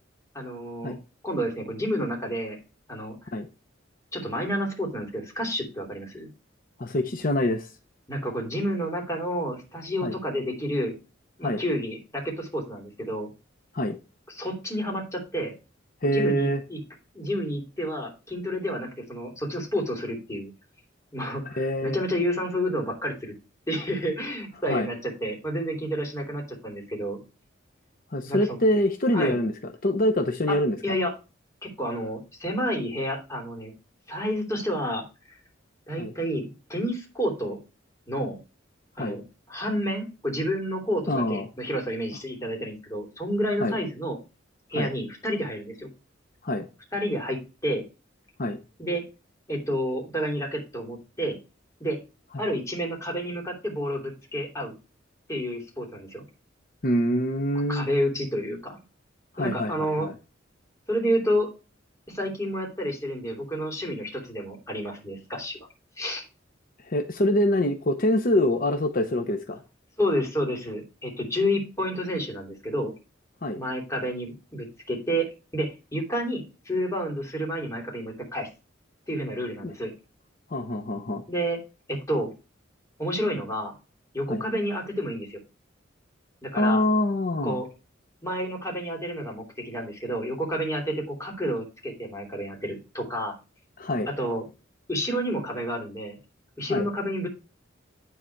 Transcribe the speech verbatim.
あの、はい。今度はですね、こうジムの中で、あの、はい。ちょっとマイナーなスポーツなんですけど、スカッシュってわかります？あ、それ知らないです。なんかこう、ジムの中のスタジオはい。とかでできる、まあ、はい。球技、ラケットスポーツなんですけど、はい。そっちにはまっちゃって、へジムにえ、行く、ジムに行っては筋トレではなくて、その、そっちのスポーツをするっていう、もう、へめちゃめちゃえ、有酸素運動ばっかりするっていうスタイルになっはい。ちゃって、まあ、全然筋トレはしなくなっちゃったんですけど、あそれっなんかそ、て一人ではい。やるんですかと、誰かと一緒にやるんあ、ですか？いやいや、結構あの、狭い部屋、あのね、サイズとしては、だいはい。たいテニスコートの、あはい。の、半面、こう自分のコートだけあの広さをイメージしていただいたらいいんですけど、そんぐらいのあ、はサイい。ズの部屋はい。にふたりで入るんですよ。はい。ふたりで入って、はい。で、えっと、お互いにラケットを持って、で、はい。ある一面の壁に向かってボールをぶつけ合うっていうスポーツなんですよ。うーん。壁打ちというか。なんか、はいはいあの、はいはい。それで言うと、最近もやったりしてるんで、僕の趣味の一つでもありますね、スカッシュは。え、それで何こう点数を争ったりするわけですか？そうです、そうです。えっと、じゅういちポイント選手なんですけど、はい。前壁にぶつけて、で、床ににバウンドする前に前壁にもう一回返すっていう風なルールなんです。はんはんはんはん。で、えっと、面白いのが、横はい。壁に当ててもいいんですよ。だかあら、こあ、う、前の壁に当てるのが目的なんですけど、横壁に当てて、こう、角度をつけて前壁に当てるとか、はい。あと、後ろにも壁があるんで、後ろのはい。壁にぶ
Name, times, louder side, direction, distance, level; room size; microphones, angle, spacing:
voice 1, 0.3-1.0 1.2-2.6 2.9-3.2 4.1-6.3 8.1-11.0 11.4-13.3 14.3-15.5 16.0-16.8 17.1-20.5 21.1-23.3 23.7-27.2 28.2-28.4 29.1-29.4 30.5-30.6 30.8-31.1 31.6-33.7 34.1-35.0 35.9-37.6 38.1-38.4 39.0-44.2 44.7-45.9 46.9-47.8 48.8-49.0 49.5-51.4 51.8-52.0 52.4-54.7 55.3-56.2 57.7-58.8 59.4-60.1 60.9-61.5 62.1-65.6 66.0-66.2 70.0-72.9 73.5-75.3 75.5-78.5 79.1-79.9 81.3-81.6 81.9-82.3 83.0-83.7 84.1-85.4 86.4-86.8 87.4-87.7 88.2-93.4 94.2-94.4 94.9-96.2 96.6-97.3, equal, 15° left, 3.1 m, -30 dB
voice 2, 6.8-7.7 10.0-10.1 11.4-11.6 13.7-14.0 16.0-16.6 21.4-22.0 24.7-24.9 28.1-29.5 29.8-30.8 36.0-36.1 39.0-39.2 41.1-41.5 43.6-43.7 44.7-44.9 46.4-46.7 48.4-48.6 56.8-57.9 59.3-59.7 60.0-60.1 66.8-69.6 73.4-73.6 79.6-79.7 80.5-81.2 84.3-84.4 86.6-87.6 93.8-94.1 96.7-96.9, left 1 dB, 45° left, 0.9 m, -25 dB
10.0 x 4.1 x 4.6 m
head